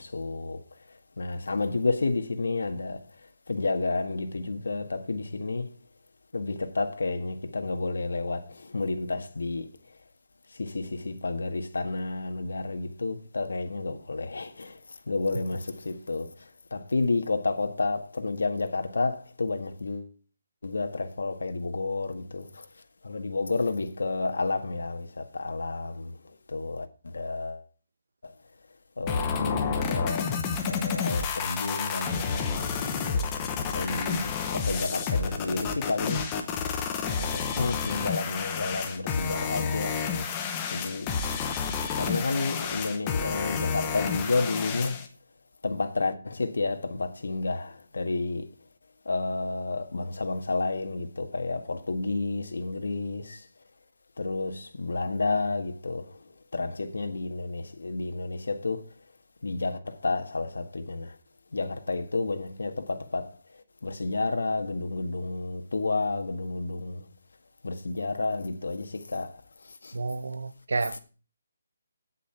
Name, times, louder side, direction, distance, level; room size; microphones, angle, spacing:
voice 1, 0.0-3.1 3.5-5.7 6.3-9.7 10.5-20.1 20.6-22.7 23.0-27.7 28.2-28.3 29.0-30.4 30.6-33.4 33.7-36.3 37.1-40.0 40.7-41.1 41.9-45.0 45.6-48.5 49.0-53.5 54.2-58.9 59.4-61.1 61.5-63.4 63.8-67.1 67.6-70.0, left 3 dB, 85° left, 1.6 m, -31 dB
sound 1, 29.1-45.1, left 6 dB, 15° left, 0.9 m, -30 dB
voice 2, 69.9-71.0, right 3 dB, 80° right, 0.9 m, -30 dB
9.4 x 8.4 x 5.8 m
hypercardioid pair, 175°, 0 cm